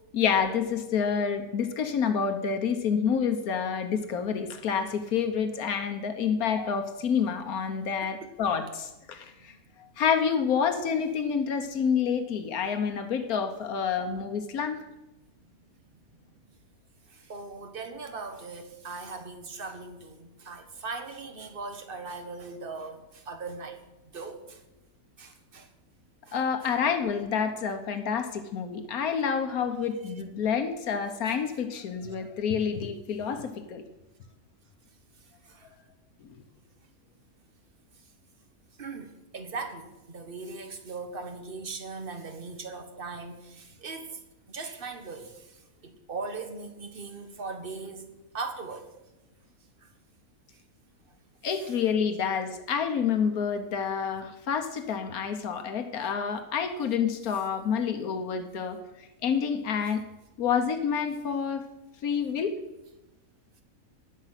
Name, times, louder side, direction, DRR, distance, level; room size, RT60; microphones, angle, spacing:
voice 1, 0.1-14.8 26.3-33.8 51.4-60.0 60.4-61.7 62.0-62.6, left 6 dB, 90° left, 8 dB, 1.5 m, -28 dB
voice 2, 17.3-23.0 23.3-23.7 24.1-24.6 25.2-25.7 26.3-26.4 32.0-32.1 38.8-44.1 44.5-45.3 45.8-48.0 48.3-48.9, right 4 dB, 40° right, 5 dB, 1.6 m, -39 dB
19.5 x 7.5 x 5.8 m, 0.99 s
omnidirectional pair, 1.5 m